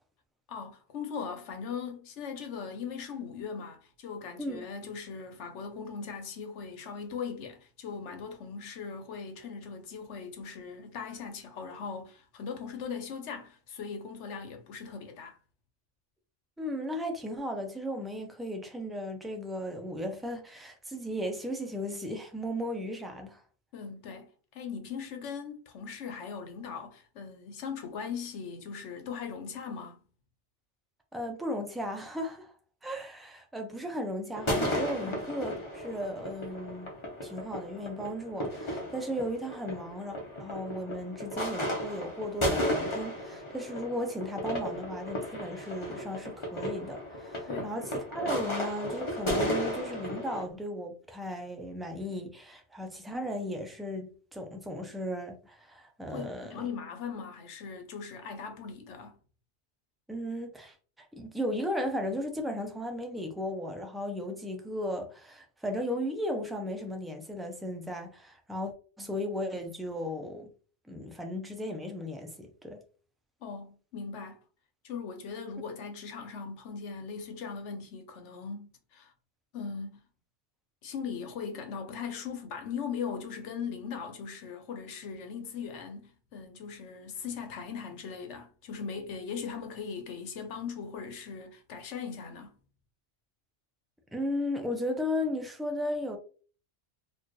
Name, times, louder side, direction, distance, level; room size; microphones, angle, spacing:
voice 1, 0.5-15.4 23.7-30.0 35.0-35.3 47.5-47.7 56.1-59.2 73.4-74.4 74.8-79.1 79.5-80.0 80.8-92.6, left 6 dB, 75° left, 1.1 m, -39 dB
voice 2, 4.4-4.7 16.6-23.4 31.1-32.5 32.8-36.9 37.2-56.7 60.1-68.7 69.0-70.5 70.9-72.8 94.1-96.2, left 1 dB, ahead, 0.3 m, -35 dB
sound 1, 34.3-50.4, equal, 25° left, 1.0 m, -34 dB
4.3 x 2.5 x 3.1 m
omnidirectional pair, 1.2 m